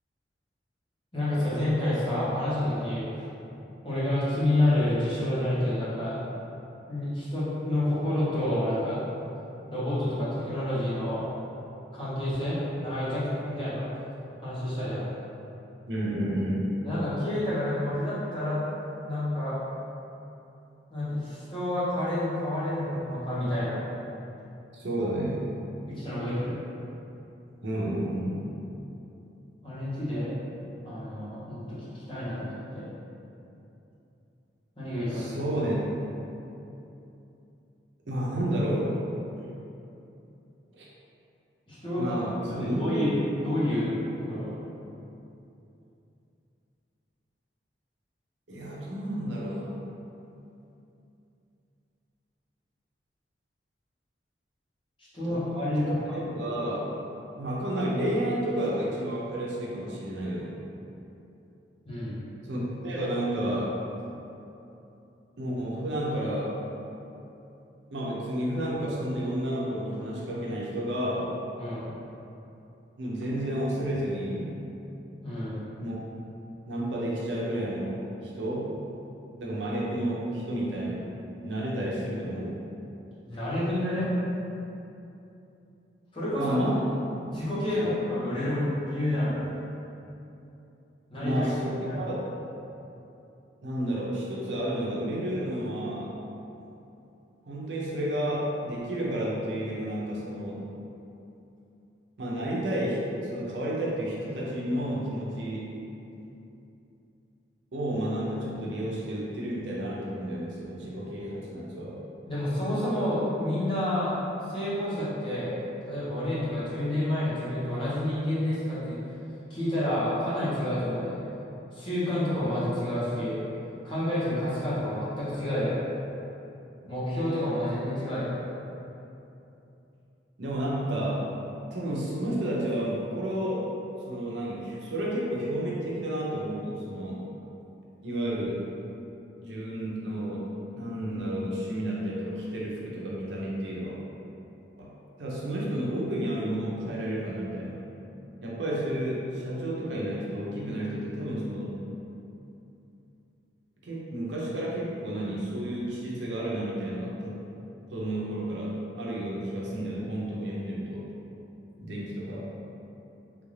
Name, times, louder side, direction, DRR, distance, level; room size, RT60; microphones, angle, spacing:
voice 1, 1.1-3.3 3.8-6.1 6.9-9.0 9.7-11.2 11.9-13.8 14.4-15.0 16.8-18.6 19.0-19.6 20.9-23.8 25.9-26.6 29.6-30.3 30.8-31.8 32.1-32.9 34.8-35.4 41.7-42.2 42.6-43.1 43.4-44.5 55.1-56.2 61.8-62.2 71.6-71.9 75.2-75.6 83.3-84.1 86.1-86.6 87.2-89.5 91.1-91.5 91.9-92.0 112.3-114.1 114.5-115.6 115.8-119.0 119.5-121.4 121.7-123.4 123.8-125.7 126.9-128.4, left 1 dB, 30° left, -11 dB, 1.1 m, -29 dB
voice 2, 15.9-16.6 24.7-25.5 27.6-28.5 35.1-35.9 38.1-38.9 39.4-39.5 40.7-40.9 42.0-43.1 48.5-49.7 55.2-55.4 55.8-56.8 57.4-60.6 62.4-63.8 65.4-66.6 67.9-71.3 73.0-74.6 75.8-76.0 76.7-78.8 79.4-81.1 81.4-82.6 86.4-86.7 87.8-87.9 91.2-92.2 93.6-96.2 97.4-100.7 102.2-105.7 107.7-112.0 126.8-126.9 130.4-131.3 131.7-133.7 134.0-137.2 138.0-138.7 139.4-140.5 140.8-144.0 144.8-144.9 145.2-147.8 148.4-151.8 153.8-157.4 157.9-161.0 161.8-162.5, right 1 dB, 80° right, -5 dB, 0.7 m, -31 dB
3.5 x 2.5 x 3.2 m, 2.8 s
head